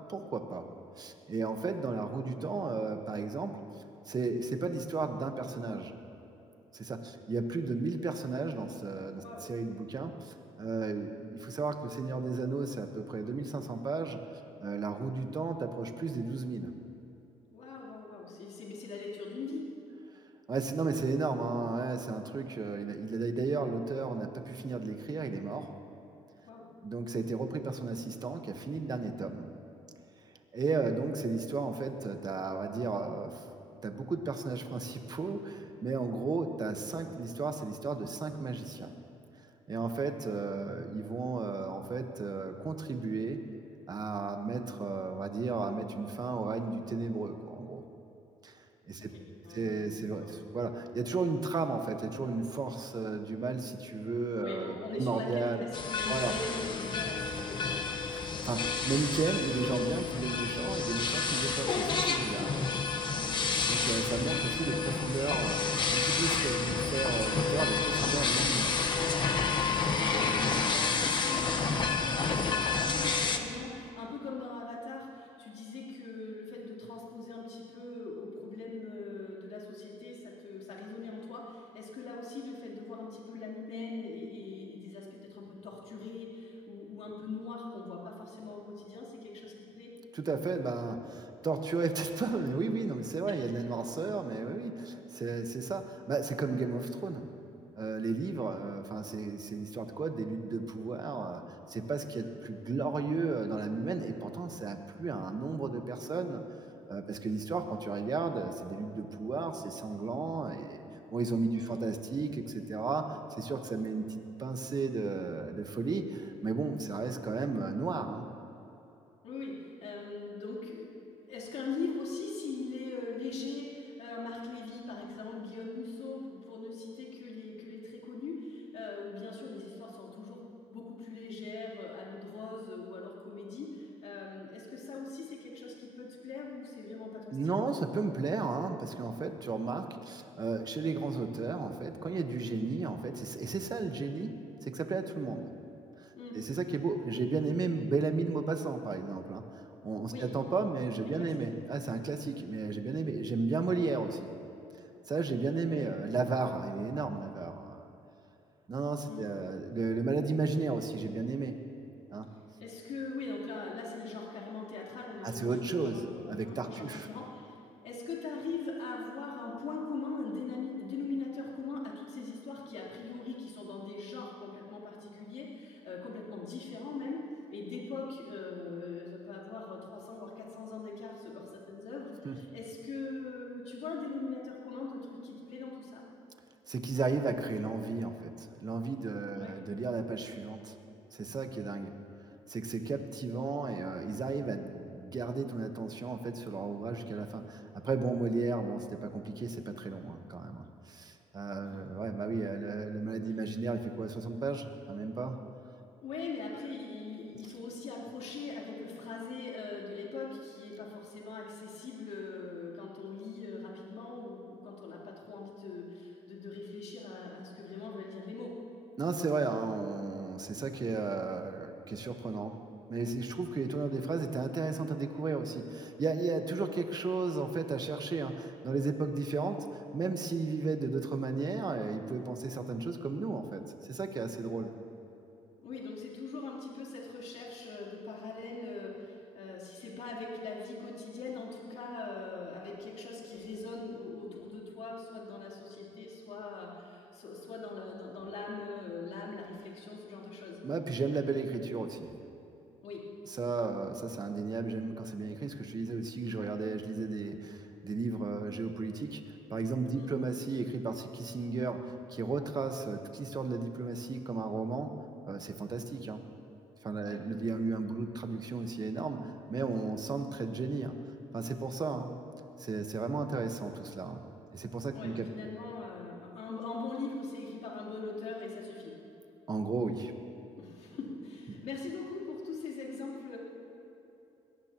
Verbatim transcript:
Pourquoi pas? Et en fait, dans La Roue du Temps, heu, par exemple, c'est c'est pas l'histoire d'un personnage. C'est ça. Il y a plus de mille personnages dans ce dans cette série de bouquins. Heu, il faut savoir que Le Seigneur des Anneaux, c'est à peu près deux mille cinq cents pages. Heu, La Roue du Temps, tu approches plus des douze mille. Waouh, waouh, waouh, c'est c'est mais c'est la lecture d'une vie. Ouais, c'est non, mais c'est énorme, hein. Ouais, c'est un truc, heu, il a il a d'ailleurs, l'auteur n'a pas pu finir de l'écrire, il est mort. Waouh. Donc ça a été repris par son assistant qui a fini le dernier tome. Et heu, donc c'est l'histoire en fait, tu as, on va dire, heu, tu as beaucoup de personnages principaux, mais en gros, tu as cinq l'histoire, c'est l'histoire de cinq magiciens. Et en fait, heu, ils vont, heu, en fait, heu, contribuer à mettre, heu, on va dire, à mettre une fin au règne du ténébreux, quoi, en gros. Et c'est OK, ouais. c'est c'est vrai, voilà. Il y a toujours une trame en fait, il y a toujours une force, heu, du mal si tu veux, Oui, heu, on est sur la primordiale. quête Voilà. Enfin, manichéenne, il y a des gens bien qui aiment les méchants et des méchants qui détestent les gentils, c'est bizarre. Donc heu, ça montre aussi les profondeurs, heu, un petit peu ce qu'a voulu faire, heu, l'auteur, les profondeurs de l'univers. Un peu comme dans Avatar, tu disais que le fait de transposer un petit peu aux problèmes, heu, de la société, ça te ça résonnait en toi. Est-ce que là aussi, le fait de voir un petit peu l'âme humaine et et et des aspects peut-être un peu torturés ou ou un peu noirs qu'on voit pas forcément au quotidien, c'est quelque chose qui te plaît? Tout à fait, ben, torturé peut-être pas, mais oui, oui, non, mais c'est vrai, il y a de la noirceur, mais oui, oui, c'est c'est ça. Bah, c'est comme Game of Thrones. Heu, les livres, heu, enfin, c'est c'est l'histoire de quoi? Des luttes de pouvoir, heu, c'est pas ce qu'il y a de plus glorieux, heu, dans l'âme humaine et pourtant ça a plu à un nombre de personnes, heu, parce que l'histoire, quand tu regardes, c'est des luttes de pouvoir, c'est sanglant et bon, ils ont mis du fantastique et cetera. C'est sûr que ça met une petite pincée de de folie, mais bon, ça reste quand même, heu, noir, hein. Oui, oui, hem, donc est-ce qu'un livre aussi, s'il est, heu, léger, heu, Marc Lévy, par exemple, Guillaume Musso, pour pour ne citer que les que les très connus, heu, où bien sûr les histoires sont toujours beaucoup plus légères, heu, à l'eau de rose ou alors comédie, hem, est-ce que ça aussi c'est quelque chose qui peut te plaire ou c'est vraiment pas ton style? Non, ça peut me plaire, hein, parce qu'en fait, tu remarques, heu, chez les grands auteurs, en fait, quand il y a du génie, en fait, c'est et c'est ça le génie, c'est que ça plaît à tout le monde. Et c'est ça qui est Mmh. beau. J'ai bien aimé Bel Ami de Maupassant, par exemple, hein. On on s'y attend pas, Oui, mais j'ai très bien classique. aimé. Ah, c'est un classique, mais j'ai bien aimé. J'aime bien Molière aussi. Ça, j'ai bien aimé, heu, l'Avare, il est énorme l'Avare. Non, non, c'était, Mmh. heu, le le Malade imaginaire aussi, j'ai bien aimé, hein. Est-ce que oui, donc là là, c'est le genre carrément théâtral, on est Ah, c'est vraiment autre sur, chose, heu, avec quelque chose de Tartuffe. différent. Est-ce que tu arrives à avoir un point commun, un dénami dénominateur commun à toutes ces histoires qui, a priori, qui sont dans des genres complètement particuliers, heu, complètement différents même et d'époques, heu, ça peut avoir trois cents voire quatre cents ans d'écart selon certaines œuvres. Est-ce que tu vois un dénominateur commun, de trucs qui te plaît dans tout ça? C'est qu'ils arrivent à créer l'envie, en fait, l'envie de de Ouais. lire la page suivante. C'est ça qui est dingue. C'est que c'est captivant et heu, ils arrivent à garder ton attention, en fait, sur leur ouvrage jusqu'à la fin. Après, bon, Molière, bon, c'était pas compliqué, c'est pas très long, hein, quand même, hein. Heu, ouais, bah, oui, heu, le le Malade imaginaire, il fait quoi? soixante pages? Ah, même pas? Ouais, mais après il il faut aussi accrocher avec le phrasé, heu, de l'époque qui est pas forcément accessible, heu, quand on lit, heu, rapidement ou ou quand on n'a pas trop envie de de de réfléchir à à ce que vraiment veulent dire les mots. Non, c'est vrai, hein, on c'est ça qui est, heu, qui est surprenant. Mais c'est je trouve que les tournures des phrases étaient intéressantes à découvrir aussi. Il y a il y a toujours quelque chose, en fait, à chercher, hein. Dans les époques différentes, même s'ils vivaient de d'autres manières, heu, ils pouvaient penser certaines choses comme nous, en fait. C'est ça qui est assez drôle. Oui, donc c'est toujours un petit peu cette recherche, heu, de parallèle, heu heu, si c'est pas avec la vie quotidienne, en tout cas, heu, avec quelque chose qui résonne au autour de toi, soit dans la société, soit, heu, soit soit dans le dans dans l'âme, heu, l'âme, la réflexion, ce genre de choses. Ouais, puis j'aime la belle écriture aussi. Oui. Ça, heu, ça, c'est indéniable, j'aime quand c'est bien écrit, parce que je te disais aussi que je regardais je lisais des des livres, heu, géopolitiques. Par exemple, Mmh. Diplomatie, écrit par S Kissinger, qui retrace, heu, toute l'histoire de la diplomatie comme un roman, heu, c'est fantastique, hein. Enfin, la il y a eu un boulot de traduction aussi énorme, mais on sent le trait de génie, hein. Enfin, c'est pour ça, hein. C'est c'est vraiment intéressant tout cela, hein, et c'est pour ça que ça Ouais, me donc captive. finalement, heu, un un bon livre, c'est écrit par un bon auteur et ça suffit. En gros, oui. Merci beaucoup pour tous ces exemples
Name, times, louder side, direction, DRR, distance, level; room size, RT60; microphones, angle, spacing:
voice 1, 0.1-0.7 1.0-3.5 4.1-5.9 6.7-14.2 14.6-16.7 20.5-25.7 26.8-29.5 30.5-33.5 33.8-38.9 39.7-43.4 43.9-47.8 48.4-49.1 49.5-55.6 56.1-56.3 58.2-62.7 63.7-68.9 90.1-97.3 97.7-101.4 101.7-106.4 106.9-110.8 111.1-118.3 137.3-145.5 146.0-146.1 146.3-149.4 149.8-154.3 155.1-157.9 158.7-161.6 162.1-162.3 165.2-167.1 182.2-182.4 186.7-190.7 191.1-191.9 192.5-205.4 219.0-222.6 222.9-233.6 233.9-234.7 250.6-252.1 253.3-259.2 259.5-264.9 265.2-266.2 266.8-271.0 271.3-272.2 272.6-274.2 274.5-275.3 279.5-280.1, right 4 dB, 35° right, 6 dB, 1.3 m, -34 dB
voice 2, 17.5-19.6 26.5-26.7 49.0-50.4 54.4-57.9 63.1-63.4 70.1-89.9 93.3-93.4 111.5-111.7 116.8-116.9 119.2-130.4 130.7-137.6 146.2-146.4 150.1-150.3 150.7-151.3 155.7-155.9 159.1-159.3 162.6-177.2 177.5-186.0 189.3-189.6 201.7-201.8 206.0-218.6 235.6-250.6 252.8-253.0 259.9-260.1 267.0-267.2 274.9-278.9 280.5-283.4, left 4 dB, 70° left, -5 dB, 3.6 m, -41 dB
sound 1, 55.7-73.4, left 5 dB, 40° left, 1.3 m, -30 dB
22.0 x 18.0 x 3.0 m, 2.9 s
cardioid pair, 95°, 12 cm